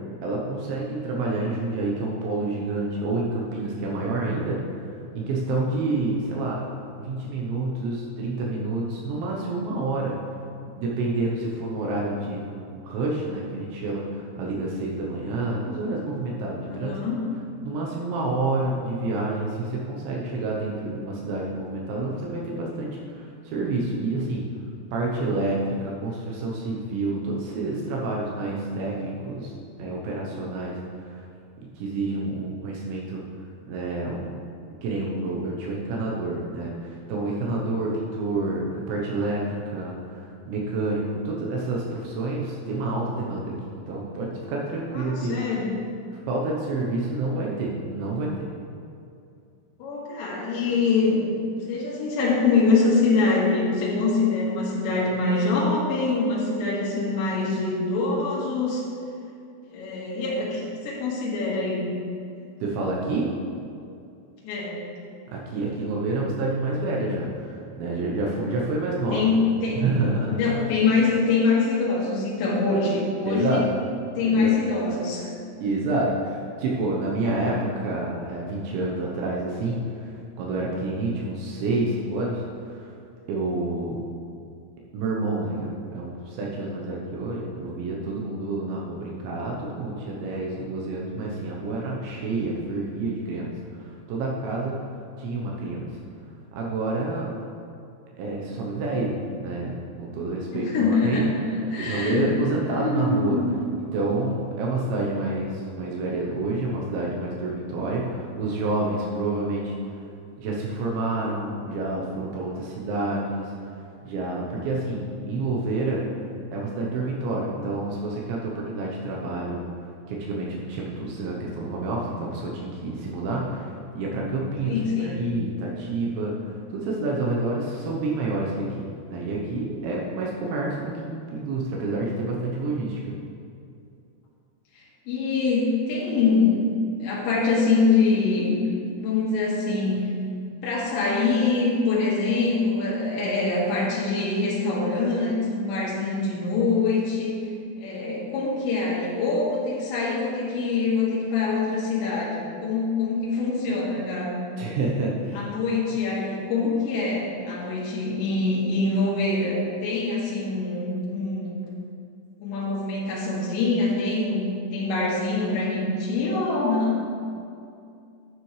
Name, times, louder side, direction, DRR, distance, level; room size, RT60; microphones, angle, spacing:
voice 1, 0.2-4.8 5.1-6.7 7.0-10.2 10.8-12.5 12.8-17.0 17.6-24.4 24.9-29.5 29.8-31.3 31.8-33.2 33.7-34.3 34.8-43.6 43.9-45.3 46.3-48.5 62.6-63.3 65.3-69.4 69.8-70.3 73.3-73.7 74.2-74.6 75.6-82.9 83.3-84.0 84.9-93.5 93.8-94.9 95.2-95.9 96.5-97.4 98.2-101.2 101.8-103.4 103.9-109.8 110.4-113.5 114.1-116.0 116.5-119.6 120.1-126.4 126.7-133.0 154.6-155.5, right 2 dB, 85° right, -3 dB, 3.2 m, -28 dB
voice 2, 16.7-17.2 44.9-45.7 49.8-58.8 59.7-61.9 64.4-64.8 69.1-69.8 70.3-73.7 74.1-75.3 100.5-102.3 102.6-103.5 124.7-125.2 134.8-136.6 137.0-138.6 139.0-140.0 140.6-147.4 147.8-154.3 155.3-161.6 162.4-167.0, left 3 dB, 80° left, -6 dB, 3.8 m, -24 dB
12.0 x 7.4 x 3.2 m, 2.5 s
omnidirectional pair, 5.2 m